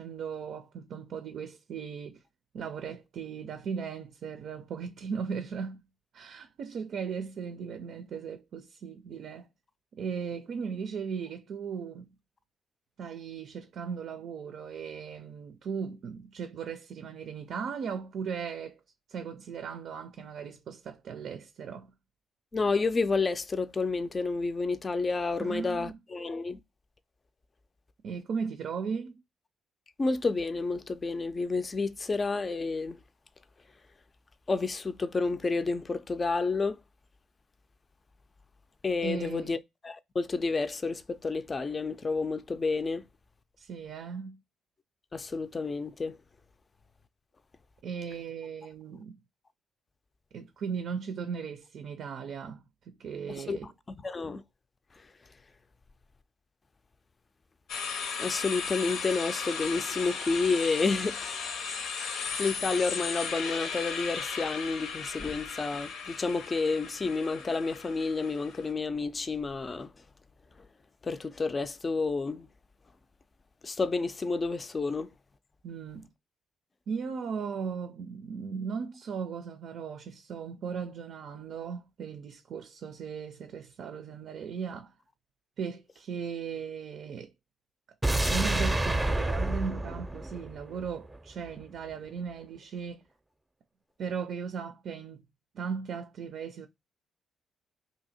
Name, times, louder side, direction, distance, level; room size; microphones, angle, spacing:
voice 1, 0.0-2.2 2.5-5.8 6.1-9.5 9.9-12.1 13.0-18.8 19.1-21.9 25.4-26.0 28.0-29.1 39.0-39.6 43.6-44.4 47.8-49.2 50.3-53.7 75.6-76.1 76.9-84.9 85.6-87.3 88.1-93.0 94.0-95.3 95.5-96.7, right 6 dB, 65° right, 0.5 m, -37 dB
voice 2, 22.5-26.6 30.0-33.0 34.5-36.8 38.8-39.6 39.8-43.1 45.1-46.2 53.3-54.4 58.2-61.5 62.4-69.9 71.0-72.5 73.6-75.1, left 4 dB, 30° left, 0.4 m, -30 dB
sound 1, 57.7-68.7, left 5 dB, 80° left, 0.6 m, -36 dB
sound 2, 88.0-91.2 91.5-91.6, right 1 dB, 10° right, 0.6 m, -29 dB
2.8 x 2.7 x 4.1 m
cardioid pair, 90°, 0 cm